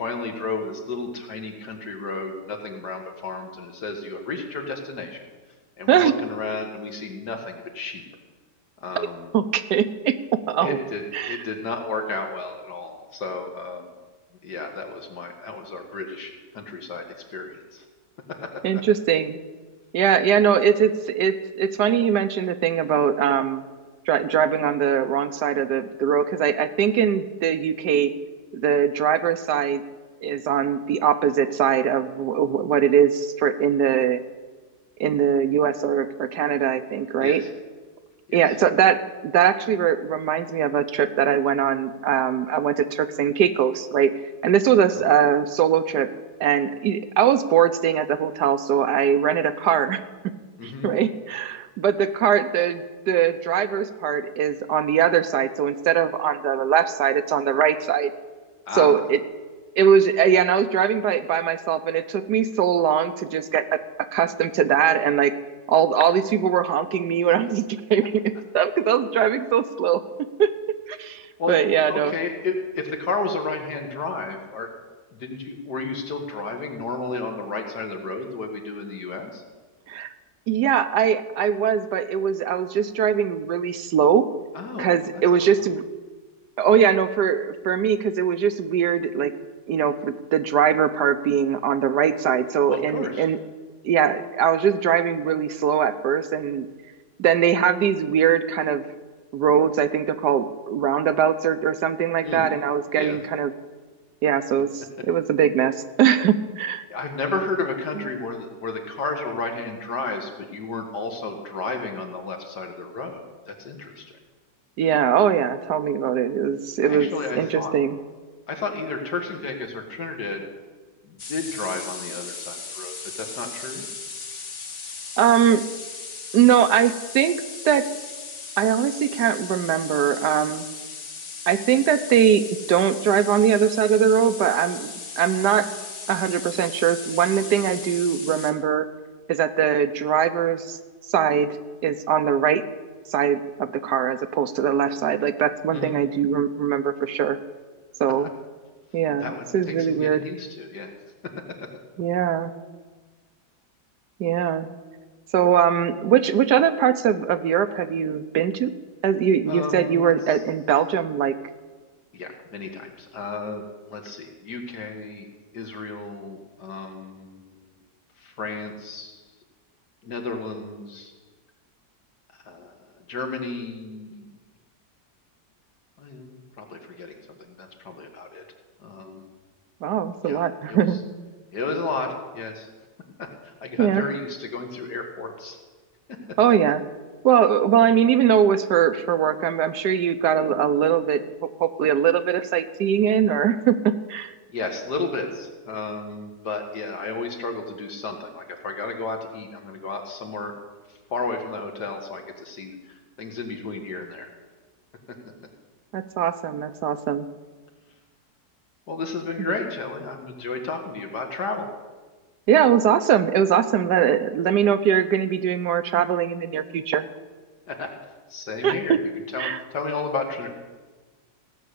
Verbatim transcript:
finally drove this little tiny country road, nothing around but farms, and it says you have reached your destination. And we're looking around and we see nothing but sheep. Um, okay. Wow. It did. It did not work out well at all. So um, yeah, that was my that was our British countryside experience. Interesting. Yeah. Yeah. No. It's it's it's it's funny you mentioned the thing about um, dri driving on the wrong side of the the road, because I I think in the U K the driver's side is on the opposite side of w what it is for in the in the U S or, or Canada, I think, right? Yes. Yeah, so that that actually re reminds me of a trip that I went on. Um, I went to Turks and Caicos, right? And this was a, a solo trip, and I was bored staying at the hotel, so I rented a car, mm-hmm. right? But the car, the the driver's part is on the other side. So instead of on the left side, it's on the right side. So ah. it it was yeah, and I was driving by by myself, and it took me so long to just get a, accustomed to that, and like. All, all these people were honking me when I was driving and stuff because I was driving so slow. Well, but yeah, no. Okay, if, if the car was a right-hand drive, or didn't you? Were you still driving normally on the right side of the road the way we do in the U S? Yeah, I I was, but it was I was just driving really slow because oh, it was cool. just. Oh yeah, no, for for me because it was just weird, like you know, for the driver part being on the right side. So oh, in in. Yeah, I was just driving really slow at first, and then they have these weird kind of roads. I think they're called roundabouts or, or something like that. And I was getting yeah. kind of, yeah. So it was, it was a big mess. I've never heard of a country where the, where the cars are right-hand drives, but you weren't also driving on the left side of the road. That's interesting. Yeah. Oh yeah. Tell me about it. It was it Actually, was I interesting. Thought, I thought either Turks and Caicos or Trinidad did drive on the other side of the road. But that's not true? Um, no, I think that, I honestly can't remember. Um, I think that they don't drive on the other side of the road, but I'm I'm not one hundred percent sure. One thing I do remember is that the driver's side is on the right side of the car as opposed to the left side. Like that's one mm-hmm. thing I do re remember for sure. So, yeah, this is really weird. Used to, yeah. yeah. Yeah. So, um, which which other parts of, of Europe have you been to? As you you um, said you were at, in Belgium, like. Yeah, many times. Uh, let's see: U K, Israel, um, France, Netherlands, uh, Germany. I'm probably forgetting something. That's probably about it. Um, wow, that's yeah, a lot. it, was, it was a lot. Yes. I got yeah. very used to going through airports. Oh yeah. Well, well, I mean, even though it was for for work, I'm I'm sure you got a, a little bit, hopefully, a little bit of sightseeing in, or. Yes, little bits. Um, but yeah, I always struggle to do something. Like if I got to go out to eat, I'm going to go out somewhere far away from the hotel, so I get to see things in between here and there. That's awesome. That's awesome. Well, this has been great, Shelley. I've enjoyed talking to you about travel. Yeah, it was awesome. It was awesome. Let, let me know if you're going to be doing more traveling in the near future. Same here. You can tell, tell me all about Trinidad.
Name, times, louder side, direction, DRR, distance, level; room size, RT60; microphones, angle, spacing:
voice 1, 0.0-5.2 5.8-8.1 8.8-9.4 10.6-13.9 14.4-17.9 18.7-18.8 37.2-37.5 38.3-38.4 45.0-45.1 50.6-51.0 58.7-59.0 71.4-74.7 75.1-79.4 84.5-85.5 92.7-93.3 102.2-102.5 102.9-103.2 106.9-114.1 116.8-117.7 118.5-120.5 121.0-123.9 145.7-146.0 149.2-150.9 159.5-160.4 162.1-165.3 165.5-167.4 168.2-169.2 170.0-171.1 172.5-174.3 176.0-178.4 178.8-179.3 180.2-180.4 180.7-180.9 181.5-182.7 183.4-185.6 194.5-200.5 201.1-204.3 208.9-211.7 217.7-217.9 218.3-220.5, left 3 dB, 75° left, 4 dB, 2.2 m, -32 dB
voice 2, 9.3-10.8 11.1-11.4 18.6-19.4 19.9-23.6 24.1-28.1 28.5-29.8 30.2-34.2 35.0-37.4 38.3-44.1 44.4-46.1 46.4-50.0 50.6-58.1 58.8-59.2 59.8-63.8 64.1-65.3 65.7-70.0 70.4-70.5 70.9-72.1 79.9-80.1 80.5-84.2 84.8-85.8 86.6-89.3 89.7-93.4 93.8-96.7 97.2-98.8 99.3-103.5 104.2-106.8 114.8-117.9 125.2-125.6 126.3-127.3 127.6-127.9 128.6-130.6 131.5-135.7 136.1-138.9 139.3-140.8 141.1-141.5 141.8-142.6 143.1-147.4 148.0-148.3 148.9-149.3 149.5-150.2 152.0-152.5 154.2-154.7 155.3-158.7 159.0-161.4 179.8-181.0 183.8-184.0 186.4-186.8 187.2-191.2 191.6-194.3 205.9-207.3 209.4-209.5 212.5-217.0 218.6-219.0 219.4-219.6, right 9 dB, 75° right, 12 dB, 1.3 m, -21 dB
sound 1, 121.2-138.5, left 4 dB, 45° left, 1.5 m, -37 dB
16.5 x 6.3 x 8.4 m, 1.3 s
omnidirectional pair, 1.8 m